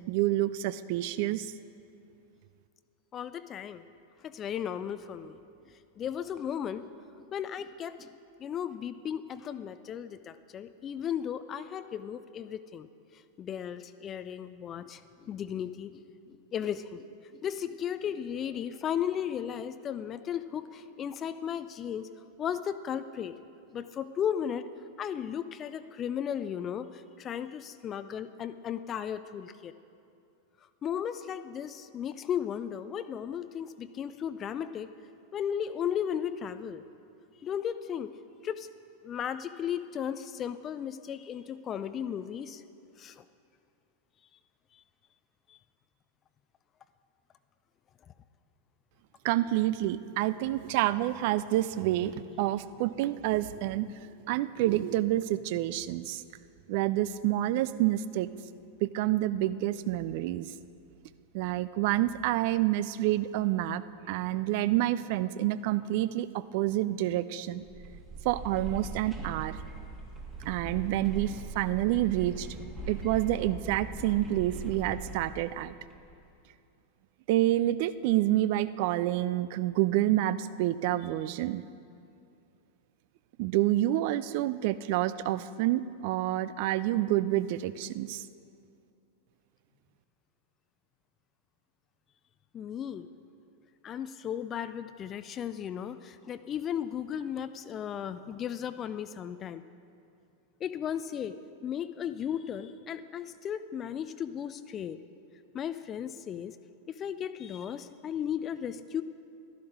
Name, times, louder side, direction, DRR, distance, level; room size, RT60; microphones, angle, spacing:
voice 1, 0.1-1.5 49.2-53.9 54.3-56.2 56.7-58.3 58.8-60.5 61.3-63.8 64.1-67.6 68.2-69.6 70.5-72.5 72.9-75.7 77.3-81.6 83.4-88.2, right 14 dB, 50° right, 15 dB, 0.3 m, -28 dB
voice 2, 3.1-3.8 4.2-5.4 6.0-6.9 7.2-12.9 13.4-16.0 16.3-17.0 17.3-22.1 22.4-23.4 23.7-24.6 25.0-29.7 30.8-34.9 35.3-36.8 37.4-38.1 38.4-38.7 39.0-42.6 43.0-43.2 45.5-45.6 92.5-93.1 93.8-99.6 100.6-101.3 101.6-105.0 105.5-106.5 106.9-109.0, left 9 dB, 30° left, 12 dB, 0.3 m, -35 dB
sound 1, 67.6-76.1, right 3 dB, 15° right, 1.7 m, -41 dB
12.5 x 11.5 x 3.6 m, 2.6 s
figure-of-eight pair, 90°, 0 cm